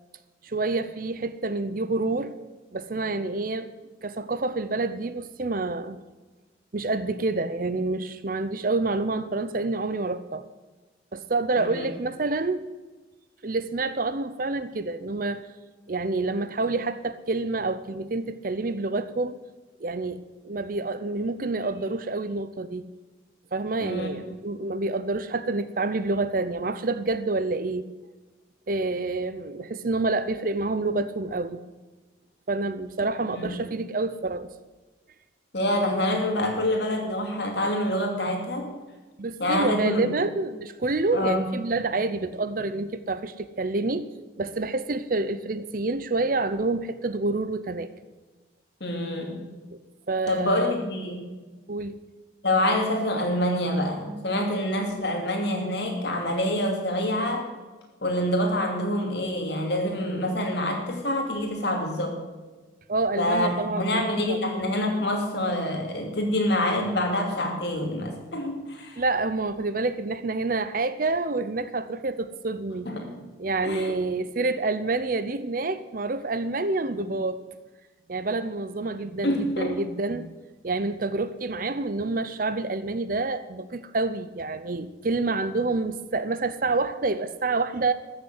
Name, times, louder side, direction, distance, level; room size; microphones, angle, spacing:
voice 1, 0.4-2.3 2.7-3.7 4.0-6.0 6.7-10.4 11.1-12.7 13.4-15.4 15.9-19.4 19.8-22.9 23.5-27.9 28.7-31.6 32.5-34.5 39.2-44.1 44.4-47.9 49.7-49.8 50.1-50.7 51.7-52.0 62.9-64.7 69.0-72.9 73.4-77.4 78.1-80.3 80.6-87.9, right 3 dB, 45° right, 0.6 m, -28 dB
voice 2, 23.8-24.3 33.3-33.5 35.5-38.7 39.4-40.0 41.1-41.6 48.8-49.4 50.3-51.2 52.4-57.5 58.0-62.2 63.2-69.0 72.9-73.2 73.6-73.9 79.2-79.8, left 1 dB, 60° left, 2.5 m, -26 dB
13.5 x 6.7 x 7.8 m
head